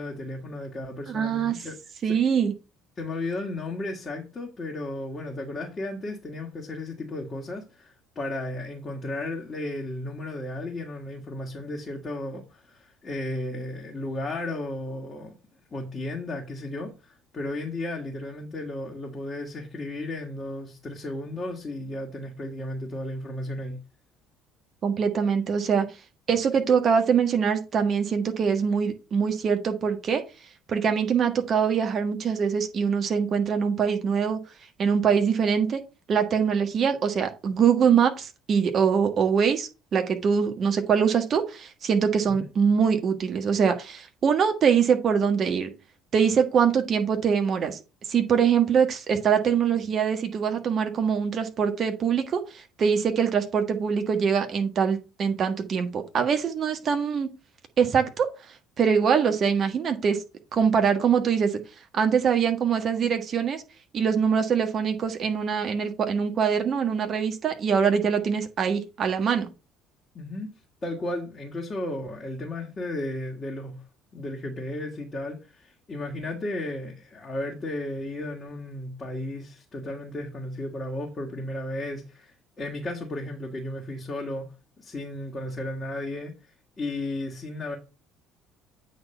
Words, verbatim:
de teléfono de cada persona. Ah, Se, se- sí. se me olvidó el nombre exacto, pero bueno, ¿te acordás que antes teníamos que hacer ese tipo de cosas para encontrar el número de alguien o la información de cierto eh, lugar o, o tienda, qué sé yo? Pero hoy en día literalmente lo, lo podés escribir en dos, tres segundos y ya tenés prácticamente toda la información ahí. Completamente, o sea, eso que tú acabas de mencionar también siento que es muy, muy cierto. ¿Por qué? Porque a mí que me ha tocado viajar muchas veces y uno se encuentra en un país nuevo, en un país diferente, la tecnología, o sea, Google Maps y, o, o Waze, la que tú, no sé cuál usas tú, siento que Ujú. son muy útiles. O sea, uno te dice por dónde ir, te dice cuánto tiempo te demoras. Si, por ejemplo, ex- está la tecnología de si tú vas a tomar como un transporte público, te dice que el transporte público llega en tal, en tanto tiempo. A veces no es tan exacto, pero igual, o sea, imagínate, es comparar como tú dices, antes habían como esas direcciones y los números telefónicos en una, en el, cua- en un cuaderno, en una revista, y ahora ya lo tienes ahí, a la mano. Ujú. Tal cual, e incluso el tema este de, de los, del G P S y tal, imagínate haberte ido en un país totalmente desconocido para vos por primera vez. En mi caso, por ejemplo, que yo me fui solo, sin conocer a nadie y sin haber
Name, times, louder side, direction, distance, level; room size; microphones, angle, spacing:
voice 1, 0.0-1.8 2.0-2.2 3.0-15.3 15.7-23.8 42.2-42.4 70.1-70.5 70.8-73.8 74.1-84.5 84.8-86.3 86.8-87.8, left 1 dB, 30° left, 1.9 m, -34 dB
voice 2, 1.1-1.6 2.0-2.5 24.8-25.8 26.3-30.2 30.7-34.4 34.8-35.8 36.1-45.7 46.1-47.8 48.1-57.3 57.8-58.3 58.8-60.2 60.5-61.6 61.9-63.6 63.9-69.5, right 7 dB, 45° right, 1.5 m, -23 dB
8.5 x 4.2 x 4.5 m
figure-of-eight pair, 55°, 0 cm